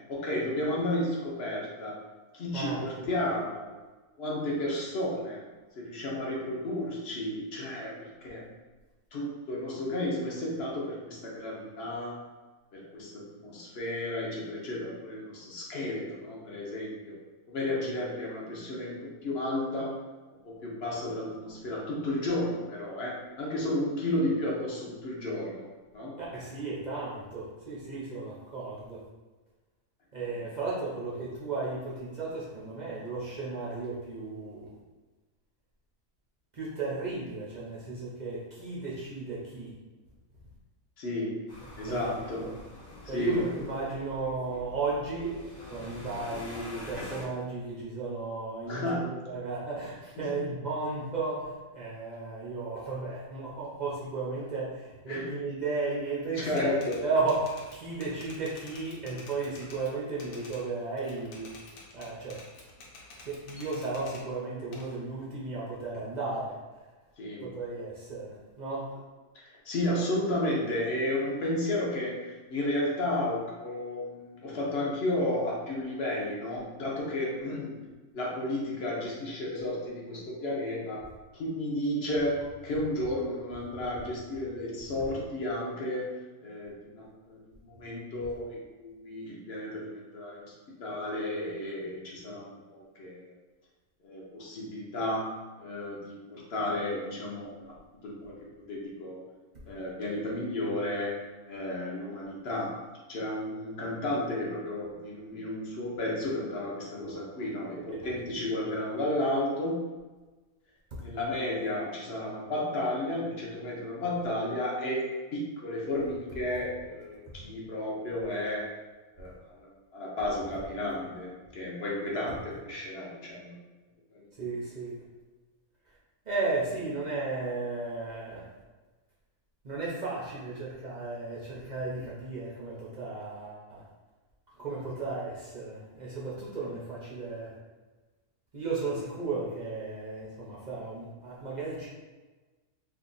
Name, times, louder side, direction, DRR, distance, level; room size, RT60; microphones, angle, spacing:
voice 1, 0.1-2.0 2.3-3.7 4.2-5.4 5.8-8.4 9.1-12.2 12.7-17.2 17.5-20.0 20.4-25.7 25.9-26.1 30.2-30.4 41.0-41.3 41.8-42.5 43.1-43.4 48.7-49.1 50.2-50.4 55.1-55.3 56.4-56.9 67.2-67.5 69.3-77.8 78.1-81.0 81.3-86.1 86.4-90.5 90.8-93.3 94.0-95.3 95.6-97.7 98.0-99.2 99.7-101.2 101.5-102.7 103.1-109.8 111.0-118.7 119.2-123.6 124.1-124.2 136.6-136.7, left 1 dB, 55° left, -4 dB, 0.8 m, -33 dB
voice 2, 2.5-3.1 26.2-29.0 30.1-34.7 36.5-39.7 41.9-42.5 43.1-45.4 45.7-56.8 57.0-61.6 61.9-62.4 63.2-66.5 67.4-68.9 107.9-108.1 124.4-125.0 126.3-128.5 129.6-133.8 134.6-137.5 138.5-141.9, right 3 dB, 55° right, -7 dB, 0.5 m, -34 dB
sound 1, 41.5-47.3, left 1 dB, 30° left, 0.4 m, -44 dB
Typewriter, 56.4-60.7 61.0-64.3 64.7-66.4, left 2 dB, 85° left, 1.2 m, -50 dB
2.8 x 2.4 x 3.8 m, 1.2 s
omnidirectional pair, 1.6 m